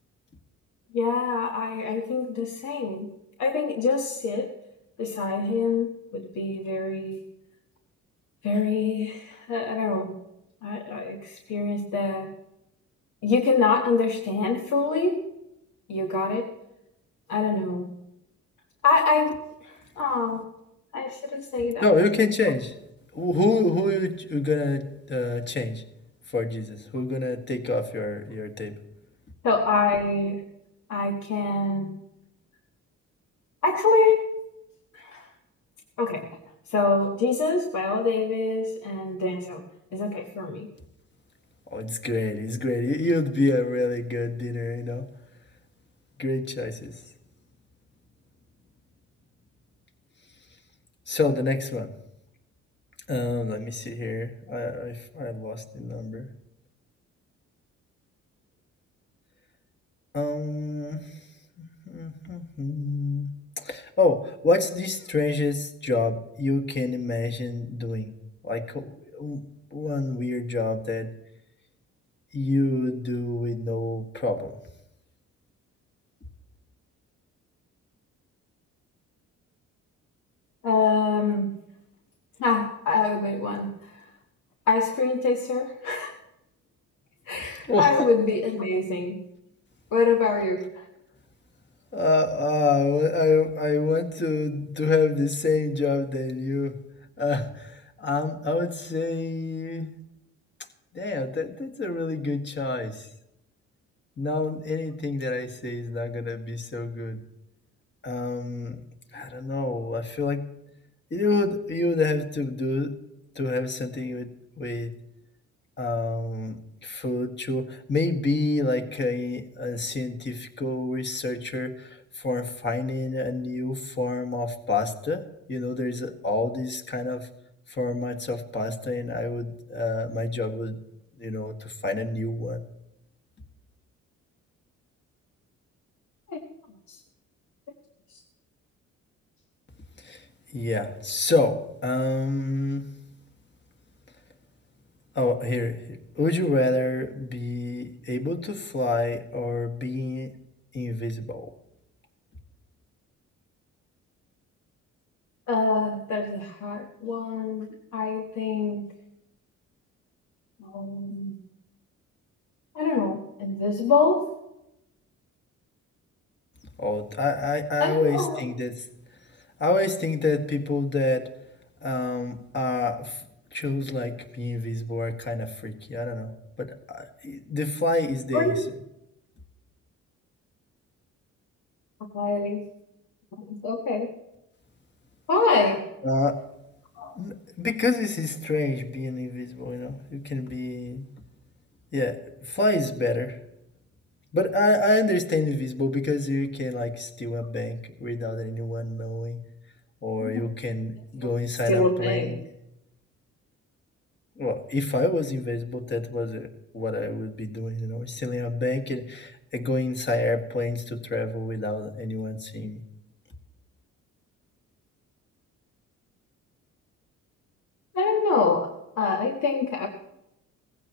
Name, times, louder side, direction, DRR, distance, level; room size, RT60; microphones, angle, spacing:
voice 1, 0.9-3.1 3.4-4.5 5.0-7.2 8.4-10.1 10.6-12.3 13.2-15.2 15.9-16.4 17.3-17.9 18.8-20.4 20.9-21.9 29.4-30.4 30.9-32.0 33.6-34.3 34.9-35.3 36.0-36.3 36.7-39.6 39.9-40.7 80.6-81.6 82.4-84.0 84.7-86.1 87.3-89.2 89.9-90.9 136.3-136.4 136.9-137.0 138.1-138.2 155.5-158.8 160.6-161.4 162.7-164.3 167.8-168.4 178.3-178.6 182.1-182.6 183.5-184.1 185.3-185.9 187.0-187.2 200.2-200.3 201.2-201.3 201.7-202.3 217.9-218.7 219.0-219.9, left 4 dB, 75° left, 3 dB, 1.6 m, -25 dB
voice 2, 21.8-22.8 23.1-25.8 26.3-28.8 41.7-45.1 46.2-47.0 51.1-51.9 53.1-56.3 60.1-61.2 61.6-63.3 63.6-68.1 68.4-69.4 69.7-71.1 72.3-74.6 87.7-88.1 91.9-96.7 97.2-99.9 100.9-103.1 104.2-107.2 108.0-108.8 109.1-110.4 111.1-112.9 113.4-114.9 115.8-127.3 127.7-130.8 131.2-132.6 140.0-140.3 140.5-142.9 145.2-150.3 150.7-151.5 166.8-168.9 169.6-171.3 171.8-173.2 173.5-176.3 176.6-178.5 186.0-186.4 187.2-191.1 191.9-193.4 194.3-199.4 200.0-202.4 204.4-206.5 206.7-212.8, left 2 dB, 35° left, 4 dB, 2.0 m, -27 dB
18.0 x 15.5 x 3.1 m, 0.85 s
cardioid pair, 90°, 30 cm